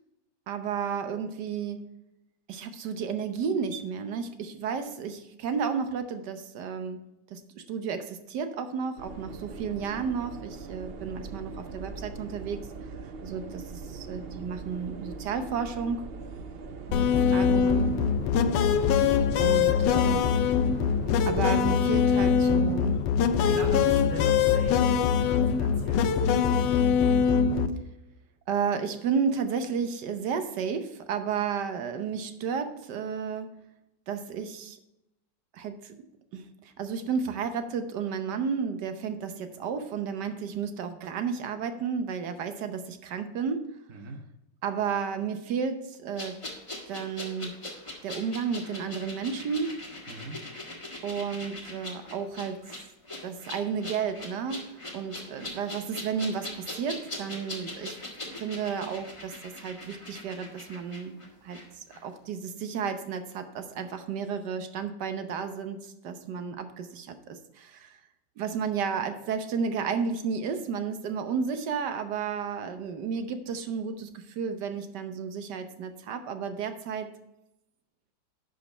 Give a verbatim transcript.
Aber irgendwie ich habe so die Energie nicht mehr, ne? Ich ich weiß ich kenne da auch noch Leute, das ähm, das Studio existiert auch noch, auch nach so vielen Jahren noch. Ich, äh, bin manchmal noch auf der Webseite unterwegs. Also, das ist äh, die machen Sozialforschung und Befragungen und, ähm aber mir fehlt halt so Ja, bist du denn noch selbstständig oder finanziell abgesichert? Äh, ich bin tatsächlich sehr safe, aber äh, mich stört, äh, dass ich halt also, ich bin verheiratet und mein Mann, der fängt das jetzt auf und der meinte, ich müsste auch gar nicht arbeiten, weil er weiß ja, dass ich krank bin. Mhm. Aber mir fehlt, äh, dann der Umgang mit den anderen Menschen Mhm. und, äh, auch halt das eigene Geld, ne? Und, äh, wa was ist, wenn ihm was passiert? Dann ich finde auch, dass das halt wichtig wäre, dass man halt auch dieses Sicherheitsnetz hat, dass einfach mehrere Standbeine da sind, dass man abgesichert ist. Was man ja als Selbstständiger eigentlich nie ist. Man ist immer unsicher, aber, ähm, mir gibt es schon 'n gutes Gefühl, wenn ich dann so 'n Sicherheitsnetz habe. Aber derzeit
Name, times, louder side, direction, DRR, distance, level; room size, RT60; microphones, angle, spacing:
voice 1, 0.5-1.8 2.5-7.0 7.3-12.7 13.2-16.0 16.9-17.9 19.4-20.4 21.3-23.0 28.5-33.5 34.1-34.8 35.5-35.9 36.3-43.6 44.6-46.4 46.9-47.5 48.0-49.8 51.0-52.6 53.2-58.0 58.2-68.0 68.4-77.1, right 6 dB, 70° right, 8 dB, 1.5 m, -32 dB
sound 1, 9.0-21.4, right 4 dB, 90° right, 0.5 m, -41 dB
sound 2, 16.9-27.7, left 7 dB, 80° left, 1.3 m, -23 dB
voice 2, 23.4-26.4 43.9-44.2 50.1-50.4, right 2 dB, 50° right, 2 dB, 1.3 m, -40 dB
sound 3, 46.2-61.6 61.9-62.0, left 2 dB, 20° left, 1.6 m, -41 dB
11.0 x 5.3 x 4.4 m, 0.91 s
omnidirectional pair, 1.9 m